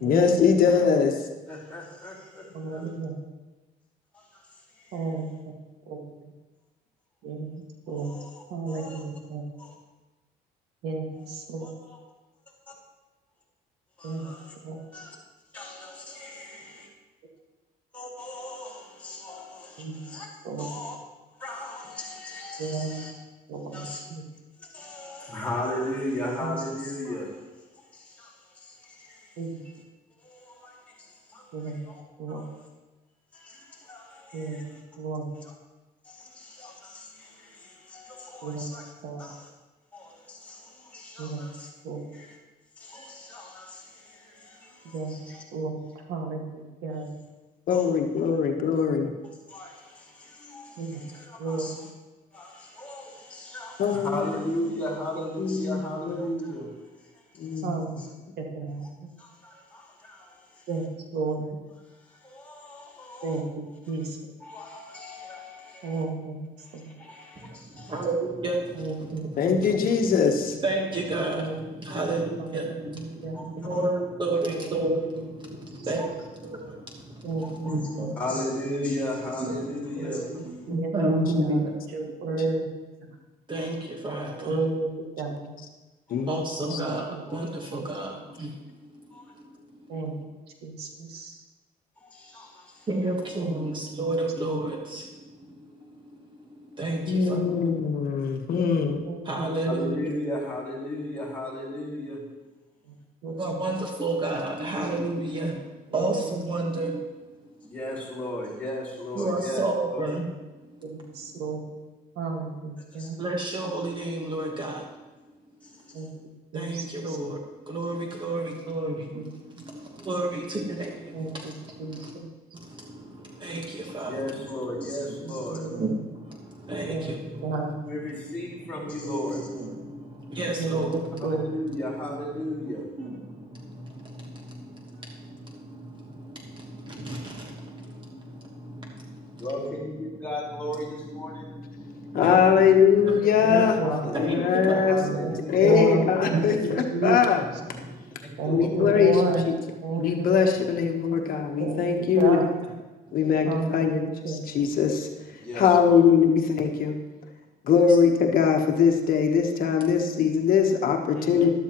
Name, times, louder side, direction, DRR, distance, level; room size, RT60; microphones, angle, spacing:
voice 1, 0.0-1.1 47.7-49.1 53.8-54.3 55.4-56.3 57.4-57.8 69.4-70.6 86.1-86.4 86.7-86.8 97.1-99.0 142.1-143.8 144.2-145.0 145.5-147.4 148.5-149.6 150.0-152.4 153.1-155.1 155.6-156.9 157.6-161.5, left 7 dB, 60° left, 3 dB, 1.2 m, -22 dB
voice 2, 1.5-2.9 4.1-5.1 7.9-9.0 9.6-9.7 11.1-11.3 11.6-12.0 14.0-14.5 14.9-15.1 15.5-16.9 17.9-20.3 20.6-21.0 21.4-23.1 23.7-24.0 24.6-27.3 27.9-29.8 30.2-32.0 32.3-32.5 33.3-34.8 35.3-35.5 36.0-38.9 39.2-39.5 39.9-41.7 42.1-42.4 42.8-45.4 47.7-47.8 49.5-51.9 52.3-56.7 57.3-57.6 58.0-58.1 58.8-58.9 59.2-60.9 61.9-63.4 63.8-64.1 64.4-66.0 66.6-68.0 73.3-73.4 73.7-73.8 76.0-76.1 77.6-77.9 78.2-80.5 86.1-86.2 87.3-87.4 89.1-89.3 92.0-92.9 97.0-97.1 99.7-102.2 107.6-109.6 109.9-110.0 112.9-113.1 115.6-116.1 124.0-125.7 127.8-129.5 131.2-133.1 139.4-141.4 143.8-146.0 146.3-146.5 148.4-148.7 155.4-156.0 161.1-161.5, left 1 dB, 10° left, -5 dB, 4.5 m, -37 dB
voice 3, 2.5-3.1 4.9-5.3 7.2-7.5 7.9-8.1 8.5-9.4 10.8-11.1 11.5-11.7 14.0-14.3 14.6-14.8 19.8-20.0 20.5-20.7 22.6-23.0 23.5-23.9 24.1-24.2 26.4-26.5 29.4-29.6 31.5-31.8 32.2-32.4 34.3-34.6 35.0-35.3 38.4-38.7 39.0-39.2 41.2-41.4 41.8-42.0 44.9-45.1 45.5-45.8 46.1-47.1 50.8-51.0 51.4-51.7 57.6-57.9 58.4-58.9 60.7-60.8 61.1-61.6 63.2-64.1 65.8-66.4 68.8-69.2 71.4-71.5 73.0-73.5 74.4-74.6 75.5-75.6 77.2-77.4 78.0-78.1 80.0-80.1 80.7-81.6 81.9-82.7 84.4-84.9 85.2-85.5 86.7-86.8 87.1-87.2 87.7-87.9 89.9-90.1 90.6-91.3 93.4-93.5 97.2-97.5 99.1-99.5 103.2-103.4 106.0-106.2 110.8-111.7 112.2-113.2 115.9-116.1 116.5-116.8 121.1-121.3 121.8-122.3 125.6-125.7 126.8-127.0 127.4-127.7 130.6-130.8 131.2-131.4 143.5-144.0 145.0-147.2 148.4-149.5 149.8-150.6 151.6-151.9 152.2-152.5 153.5-154.4, right 4 dB, 75° right, 2 dB, 1.9 m, -31 dB
voice 4, 67.4-69.8 70.3-70.4 70.6-78.2 78.8-79.8 80.4-81.8 82.3-82.4 83.5-84.6 86.3-90.1 92.9-96.2 96.5-98.5 99.2-100.0 103.4-107.7 109.1-110.3 113.2-114.8 116.5-117.4 117.6-122.1 122.5-124.2 124.8-125.1 125.5-127.9 128.2-128.3 129.0-131.3 131.6-132.2 132.6-139.5 141.1-143.2 144.0-145.9 146.3-149.0 151.7-151.8 154.4-154.5 157.7-158.0 159.8-159.9 161.2-161.3, right 2 dB, 30° right, 1 dB, 1.4 m, -32 dB
12.5 x 12.5 x 3.0 m, 1.2 s
cardioid pair, 110°, 17 cm